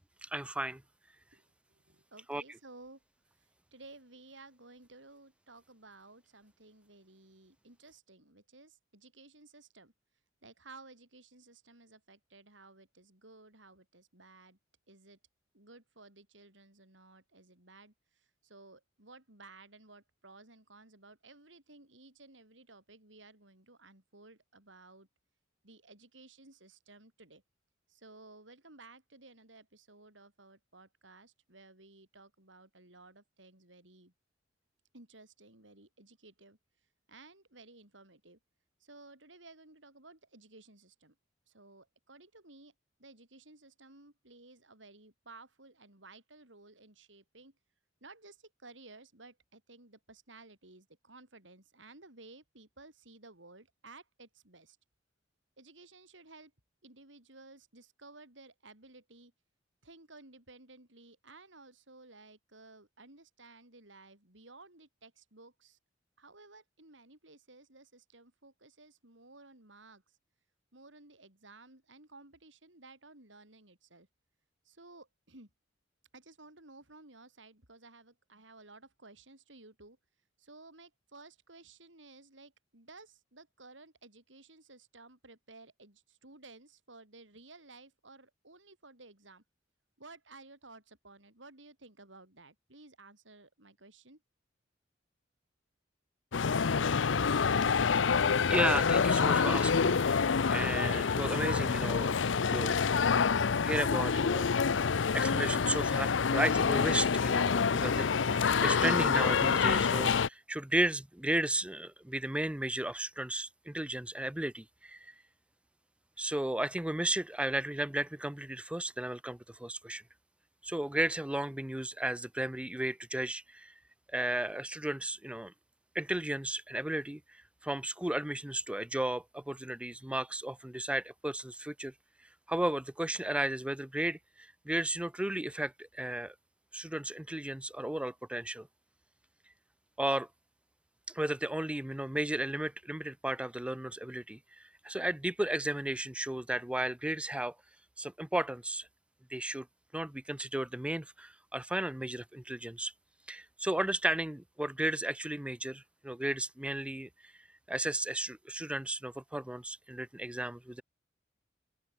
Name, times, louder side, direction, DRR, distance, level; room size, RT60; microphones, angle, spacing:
voice 1, 0.2-0.8 2.3-2.4 98.5-102.2 102.5-102.8 103.6-104.5 105.1-115.1 116.2-120.0 120.6-123.7 124.1-125.5 125.9-131.9 132.5-136.3 136.7-138.7 140.0-140.3 141.1-147.6 148.0-148.9 149.3-149.7 149.9-152.9 153.3-157.3 157.7-160.8, right 1 dB, 5° right, 0.5 m, -34 dB
voice 2, 1.7-3.0 3.7-9.9 10.4-14.6 14.9-15.2 15.5-25.1 25.6-27.4 27.9-34.1 34.9-36.6 37.1-38.4 38.8-41.2 41.5-42.7 43.0-47.6 48.0-54.8 55.6-56.5 56.8-59.3 59.8-65.8 66.2-70.0 70.7-74.1 74.7-75.5 76.1-80.0 80.4-89.4 90.0-94.2, right 3 dB, 80° right, 7.1 m, -56 dB
sound 1, 96.3-110.3, left 5 dB, 80° left, 0.6 m, -27 dB
open air
head